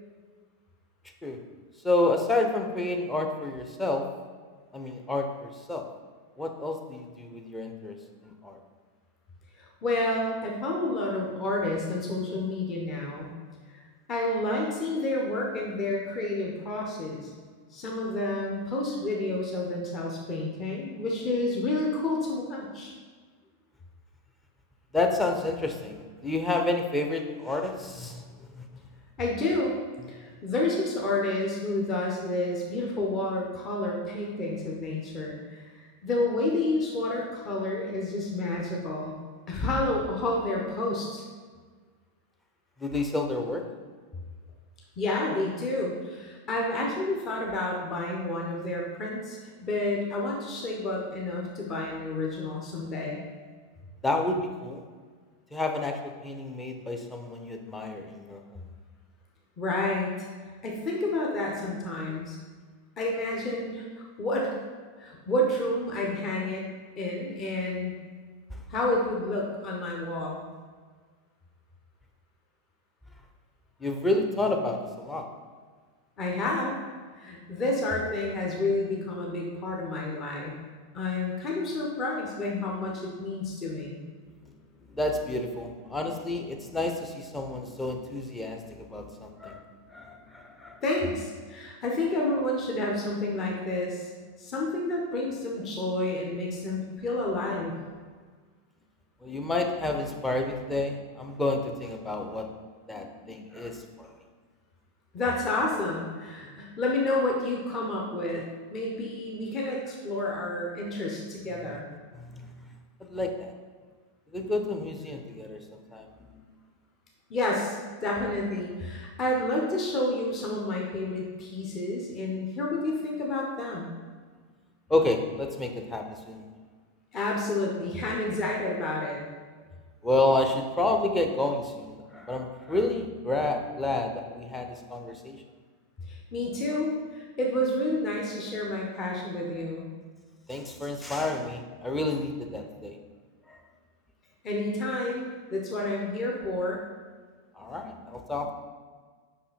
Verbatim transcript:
True. So aside from creating art for yourself, I mean art yourself, what else do you do with your interest in art? Well, I follow a lot of artists on social media now. I like seeing their work and their creative process. Some of them post videos of themselves painting, which is really cool to watch. That sounds interesting. Do you have any favorite artists? I do. There's this artist who does these beautiful watercolor paintings of nature. The way they use watercolor is just magical. I follow all their posts. Do they sell their work? Yeah, they do. I've actually thought about buying one of their prints, but I want to save up enough to buy an original someday. That would be cool. To have an actual painting made by someone you admire in your home. Right. I think about that sometimes. I imagine what what room I'd hang it in and how it would look on my wall. You've really thought about this a lot. I have. This art thing has really become a big part of my life. I'm kind of surprised by how much it means to me. That's beautiful. Honestly, it's nice to see someone so enthusiastic about something. Thanks. I think everyone should have something like this. Something that brings them joy and makes them feel alive. Well, you might have inspired me today. I'm going to think about what that thing is for me. That's awesome. Let me know what you come up with. Maybe we can explore our interests together. I'd like that. We could go to a museum together sometime. Yes, definitely. I'd love to show you some of my favorite pieces and hear what you think about them. Okay, let's make that happen soon. Absolutely. I'm excited about it. Well, I should probably get going soon, but I'm really gra- glad that we had this conversation. Me too. It was really nice to share my passion with you. Thanks for inspiring me. I really needed that today. Anytime. That's what I'm here for. All right, I'll talk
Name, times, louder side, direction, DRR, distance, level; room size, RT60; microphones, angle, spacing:
voice 1, 1.8-4.1 4.7-5.9 6.4-7.9 8.2-8.6 24.9-28.2 28.5-28.7 42.8-43.6 54.0-54.8 55.5-58.4 73.8-75.2 84.9-89.6 89.9-90.8 99.2-102.5 102.9-104.1 112.2-112.5 113.1-113.5 114.3-116.1 116.3-116.4 124.9-126.4 130.0-135.4 140.5-143.0 143.5-143.6 147.6-148.5, left 2 dB, 10° left, 3 dB, 0.8 m, -30 dB
voice 2, 9.6-13.3 13.7-13.8 14.1-17.3 17.7-22.9 29.2-29.7 30.1-35.7 36.0-39.1 39.5-41.2 45.0-53.3 59.6-60.3 60.6-62.4 63.0-64.5 65.0-66.6 67.0-67.9 68.7-70.4 76.2-76.7 77.1-80.5 80.9-84.0 90.8-94.1 94.4-97.7 105.1-108.4 108.7-111.9 117.3-123.9 127.1-129.2 136.1-139.9 144.4-146.8, left 2 dB, 30° left, -2 dB, 1.2 m, -30 dB
5.6 x 5.5 x 4.2 m, 1.5 s
figure-of-eight pair, 90°, 0 cm